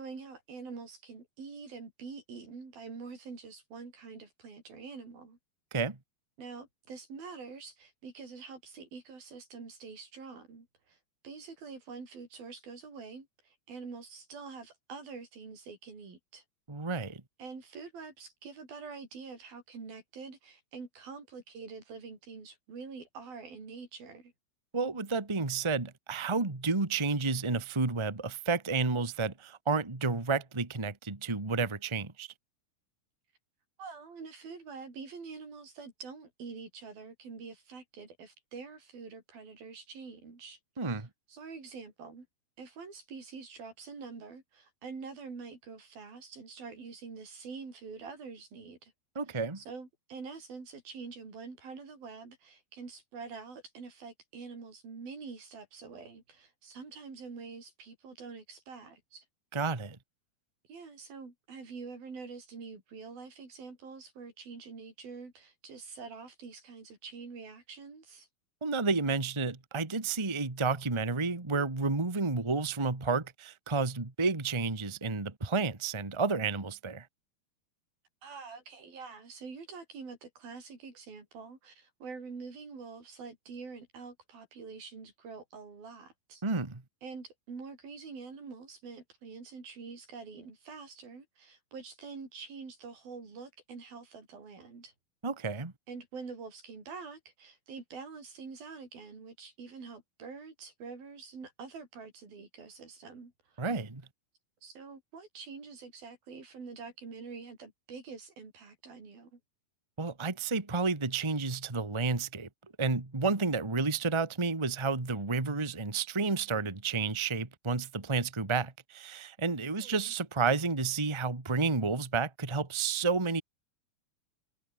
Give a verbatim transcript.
showing how animals can eat and be eaten by more than just one kind of plant or animal. Okay. Now, this matters because it helps the ecosystem stay strong. Basically, if one food source goes away, animals still have other things they can eat. Right. And food webs give a better idea of how connected and complicated living things really are in nature. Well, with that being said, how do changes in a food web affect animals that aren't directly connected to whatever changed? Well, in a food web, even animals that don't eat each other can be affected if their food or predators change. Hmm. For example, if one species drops a number, another might grow fast and start using the same food others need. Okay. So, in essence, a change in one part of the web can spread out and affect animals many steps away, sometimes in ways people don't expect. Got it. Yeah, so have you ever noticed any real life examples where a change in nature just set off these kinds of chain reactions? Well, now that you mention it, I did see a documentary where removing wolves from a park caused big changes in the plants and other animals there. Ah, okay, yeah. So you're talking about the classic example where removing wolves let deer and elk populations grow a lot. Hmm. And more grazing animals meant plants and trees got eaten faster, which then changed the whole look and health of the land. Okay. And when the wolves came back, they balanced things out again, which even helped birds, rivers, and other parts of the ecosystem. Right. So, what changes exactly from the documentary had the biggest impact on you? Well, I'd say probably the changes to the landscape. And one thing that really stood out to me was how the rivers and streams started to change shape once the plants grew back. And it was just Hmm. surprising to see how bringing wolves back could help so many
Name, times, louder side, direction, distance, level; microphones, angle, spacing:
voice 1, 0.0-5.4 6.4-11.0 11.2-16.4 17.4-24.3 33.8-41.0 41.3-42.3 42.6-48.9 49.6-59.2 60.7-68.3 78.2-86.4 87.0-94.9 95.9-103.7 104.6-109.4 119.7-120.1, right 5 dB, 90° right, 7.9 m, -46 dB
voice 2, 16.7-17.2 24.7-32.3 40.8-41.1 49.1-49.6 59.5-60.0 68.6-77.1 86.4-86.8 95.2-95.7 103.6-104.0 110.0-112.5 112.8-123.4, right 4 dB, 15° right, 1.1 m, -31 dB
omnidirectional pair, 4.1 m